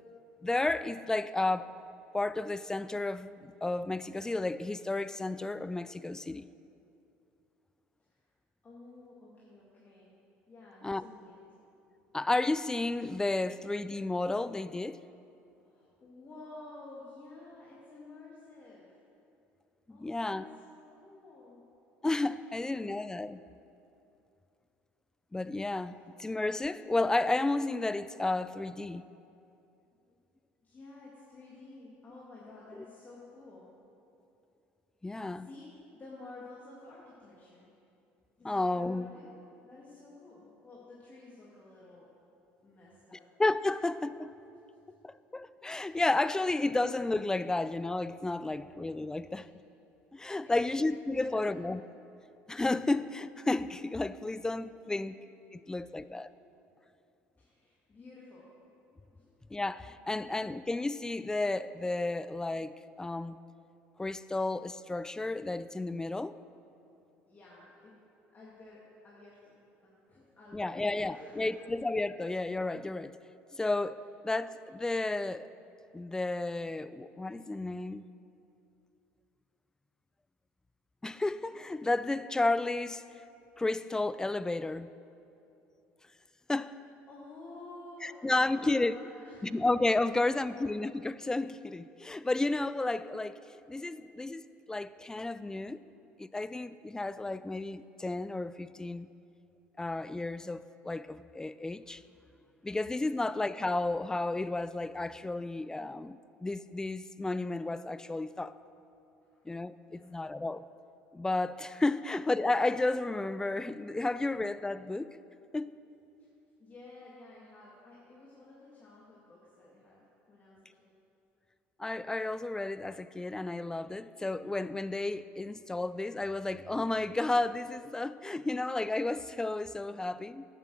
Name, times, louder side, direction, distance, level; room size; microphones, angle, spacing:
voice 1, 0.4-1.7 2.1-6.5 10.8-11.1 12.1-15.0 19.9-20.4 22.0-23.4 25.3-29.1 35.0-35.5 38.4-39.1 43.4-44.4 45.0-49.5 50.1-51.8 52.5-55.2 55.5-56.3 59.5-63.4 64.0-66.3 70.5-73.2 73.5-75.5 75.9-78.1 81.0-83.0 83.6-84.9 86.5-86.7 88.0-89.0 89.4-93.4 93.7-95.8 96.2-99.1 99.8-102.0 102.6-108.5 109.5-110.6 111.1-115.2 115.5-115.8 121.8-130.5, left 2 dB, 10° left, 0.3 m, -32 dB
voice 2, 8.6-10.1 10.5-11.4 15.6-18.9 19.9-21.6 22.4-22.7 30.1-30.2 30.6-33.7 35.1-37.7 38.4-42.1 42.6-43.3 49.1-49.5 50.4-50.7 51.1-51.6 55.1-55.2 55.6-55.7 56.0-56.1 57.4-58.5 59.1-59.3 60.1-60.3 67.3-68.0 68.3-71.7 87.1-89.6 90.0-90.7 109.2-109.5 109.9-110.1 116.2-116.3 116.6-120.9, left 2 dB, 30° left, 2.1 m, -52 dB
10.0 x 7.8 x 6.2 m
supercardioid pair, 80°, 6 cm